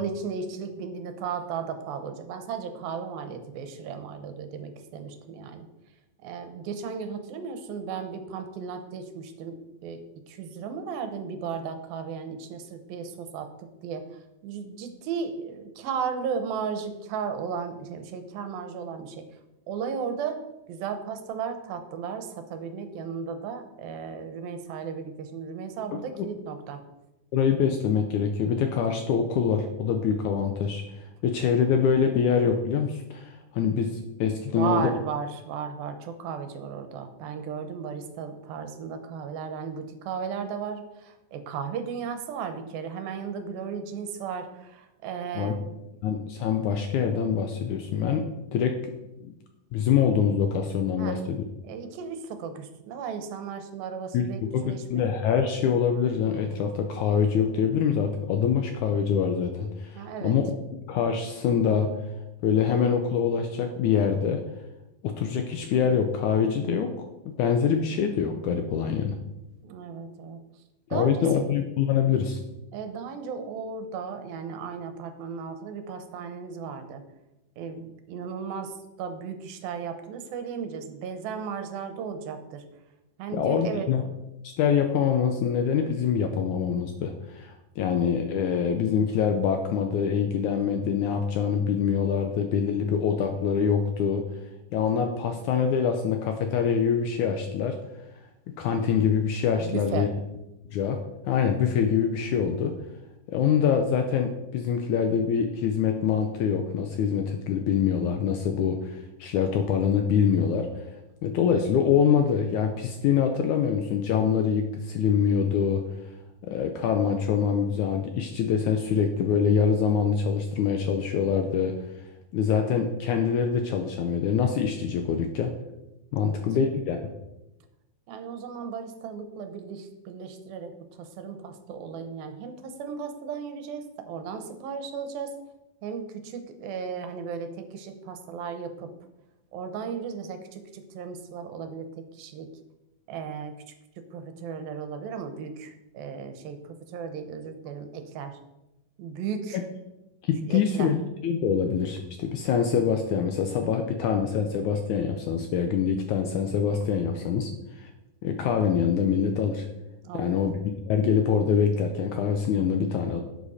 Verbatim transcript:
İçinde işçilik bindiğinde daha, daha da pahalı olacak. Ben sadece kahve maliyeti beş liraya mal oluyor demek istemiştim yani. Ee, geçen gün hatırlamıyorsun, ben bir pumpkin latte içmiştim. Ee, iki yüz lira mı verdin bir bardak kahve, yani içine sırf bir sos attık diye. Ciddi karlı marjı kar olan şey, şey kar marjı olan bir şey. Olay orada güzel pastalar, tatlılar satabilmek, yanında da e, Rümeysa ile birlikte. Şimdi Rümeysa burada kilit nokta. Burayı beslemek gerekiyor. Bir de karşıda okul var. O da büyük avantaj. Ve çevrede böyle bir yer yok, biliyor musun? Hani biz eskiden Var orada var var var. Çok kahveci var orada. Ben gördüm, barista tarzında kahveler. Yani butik kahveler de var. E, kahve dünyası var bir kere. Hemen yanında Glory Jeans var. E, var. Yani sen başka yerden bahsediyorsun. Ben direkt bizim olduğumuz lokasyondan ha. bahsediyorum. E, iki üç sokak üstünde var. İnsanlar şimdi arabasını Üç bekliyor. sokak üstünde her şey olabilir. Yani etrafta kahveci yok diyebilir miyiz artık? Adım başı kahveci var zaten. Ha, Ama evet. karşısında böyle hemen okula ulaşacak bir yerde oturacak hiçbir yer yok. Kahveci de yok. Benzeri bir şey de yok, garip olan yanı. Evet, evet. Ya o Daha yüzden bizim orayı kullanabiliriz. e, daha önce orada, yani aynı apartmanın altında bir pastaneniz vardı. E, inanılmaz da büyük işler yaptığını söyleyemeyeceğiz. Benzer marjlarda olacaktır. Yani Ya diyor, orada evet. işler yapamamasının nedeni bizim yapamamamızdı. Yani e, bizimkiler bakmadı, ilgilenmedi, ne yapacağını bilmiyorlardı, belirli bir odakları yoktu. Ya onlar pastane değil, aslında kafeterya gibi bir şey açtılar. Kantin gibi bir şey açtılar Büfe. eğitimci. Aynen, büfe gibi bir şey oldu. E, onun da zaten bizimkilerde bir hizmet mantığı yok. Nasıl hizmet edilir bilmiyorlar, nasıl bu işler toparlanır bilmiyorlar. E, dolayısıyla o olmadı. Yani pisliğini hatırlamıyor musun? Camları yık, silinmiyordu. E, karman çorman güzeldi. İşçi desen sürekli böyle yarı zamanlı çalıştırmaya çalışıyorlardı. E, Zaten kendileri de çalışamıyordu. E, Nasıl işleyecek o dükkan? Mantıklı değil yani. Yani o zaman baristalıkla birleş- birleştirerek bu tasarım pasta olayını, yani hem tasarım pastadan yürüyeceğiz, oradan sipariş alacağız. Hem küçük e, hani böyle tek kişilik pastalar yapıp oradan yürüyeceğiz. Mesela küçük küçük tiramisular olabilir, tek kişilik. E, küçük küçük profiteroller olabilir ama büyük e, şey profiterol değil, özür dilerim, ekler. Büyük Gittiği ekler. sürece de olabilir. İşte bir San Sebastian, mesela sabah bir tane San Sebastian yapsanız veya günde iki tane San Sebastian yapsanız e, kahvenin yanında millet alır. Yani Alır. o milletler gelip orada beklerken kahvesinin yanında bir tane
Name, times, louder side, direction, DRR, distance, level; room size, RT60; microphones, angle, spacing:
voice 1, 0.0-5.7 6.2-19.4 19.7-20.4 20.7-26.8 34.5-45.8 51.0-51.3 51.6-55.0 59.9-60.4 69.6-70.4 70.9-71.5 72.7-77.0 77.6-82.6 83.2-83.9 99.6-100.1 126.2-126.4 128.1-135.3 135.8-138.9 139.5-141.9 142.1-142.5 143.1-143.5 144.1-148.4 149.0-149.6 150.5-150.9 160.0-160.6, right 6 dB, 85° right, 8 dB, 2.8 m, -35 dB
voice 2, 27.3-30.8 31.2-34.8 45.3-45.5 46.0-48.2 48.5-48.8 49.2-49.3 49.7-51.4 54.1-54.2 54.5-54.6 54.9-60.5 60.9-61.9 62.4-64.4 65.0-66.9 67.4-69.2 70.9-72.4 83.3-84.0 84.6-94.2 94.7-97.8 98.6-100.1 100.7-101.0 101.3-102.7 103.3-110.7 111.2-115.8 116.4-121.8 122.3-125.5 126.1-127.0 150.2-157.5 157.8-157.9 158.2-159.7 160.1-160.5 160.9-163.2, left 7 dB, 75° left, 6 dB, 1.8 m, -25 dB
11.5 x 8.1 x 4.2 m, 0.94 s
omnidirectional pair, 4.2 m